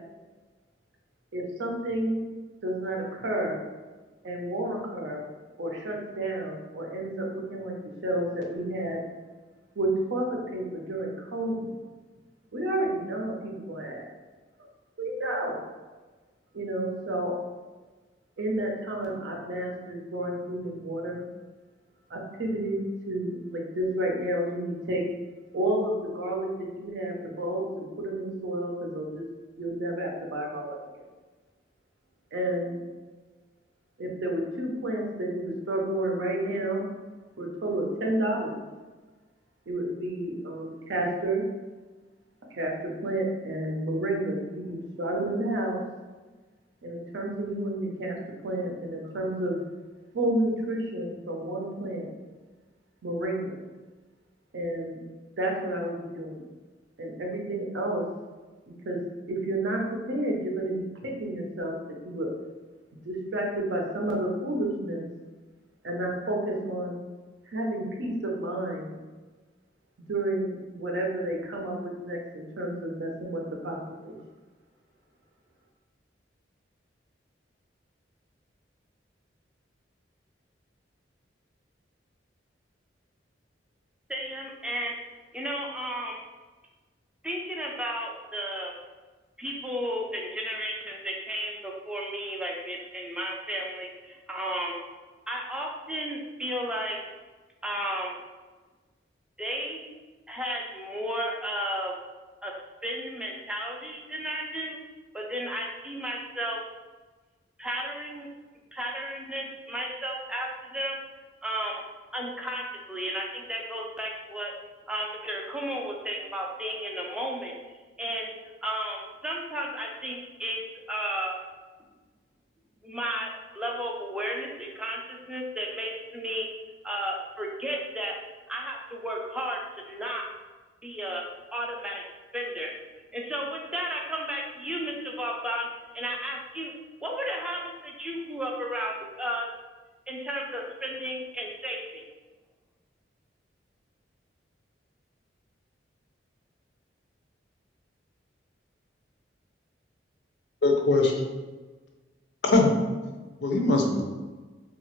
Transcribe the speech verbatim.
if something does not occur and won't occur, or shuts down, or ends up looking like the shelves that we had with toilet paper during COVID, we already know how people act. We know. You know, so in that time, I've mastered growing food and water. I've pivoted to, like this right now, is when you take all of the garlic that you have, the bulbs, and put them in soil, because they'll just, you'll never have to buy garlic again. And if there were two plants that you could start growing right now for a total of ten dollars, it would be um, castor, castor plant, and moringa. You can start them in the house. And in terms of doing the castor plant, and in terms of full nutrition from one plant, moringa. And that's what I would be doing. And everything else, because if you're not prepared, you're going to be kicking yourself that you were distracted by some other foolishness and not focus on having peace of mind during whatever they come up with next in terms of messing with the population. And, you know, um, thinking about the people and generations that came before me, like in, in my family, um, I often feel like um, they had more of a spin mentality than I do, but then I see myself patterning, patterning myself after them um, unconsciously, and I think that goes back to what um, Mister Akumu was saying about being in the moment. And um, sometimes I think it's uh, my level of awareness and consciousness that makes me uh, forget that I have to work hard to not be an automatic spender. And so with that, I come back to you, Mister Vauban, and I ask you, what were the habits that you grew up around uh, in terms of spending and saving? Good question. Well, he must be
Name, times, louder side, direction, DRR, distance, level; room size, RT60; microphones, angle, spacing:
voice 1, 1.3-2.2 2.6-3.6 4.2-5.3 5.6-7.8 8.0-9.0 9.8-11.7 12.5-14.0 15.0-15.5 16.5-17.3 18.4-21.2 22.1-25.0 25.5-29.3 29.6-31.1 32.3-32.8 34.0-36.9 37.4-38.6 39.7-41.4 42.5-45.8 46.8-48.2 48.4-49.6 50.1-52.1 53.0-53.6 54.5-55.0 55.4-56.5 57.0-58.1 58.7-59.0 59.3-62.3 63.0-65.1 65.8-67.0 67.5-69.0 70.1-74.1, right 1 dB, 75° right, 0 dB, 0.6 m, -30 dB
voice 2, 84.1-84.9 85.3-86.2 87.2-88.7 89.4-94.8 95.3-97.0 97.6-98.1 99.4-99.9 100.3-101.9 102.4-102.5 102.8-104.8 105.1-106.6 107.6-108.3 108.7-111.0 111.4-111.8 112.1-114.5 114.9-117.5 118.0-118.3 118.6-120.6 120.9-121.4 122.8-126.5 126.8-128.2 128.5-130.2 130.8-131.2 131.5-132.0 132.3-132.7 133.1-135.7 135.9-136.7 137.0-139.5 140.1-142.0, equal, 5° right, -2 dB, 0.3 m, -33 dB
voice 3, 150.6-151.1 152.4-152.7 153.4-154.0, left 2 dB, 65° left, 2 dB, 0.4 m, -21 dB
2.8 x 2.4 x 3.0 m, 1.3 s
head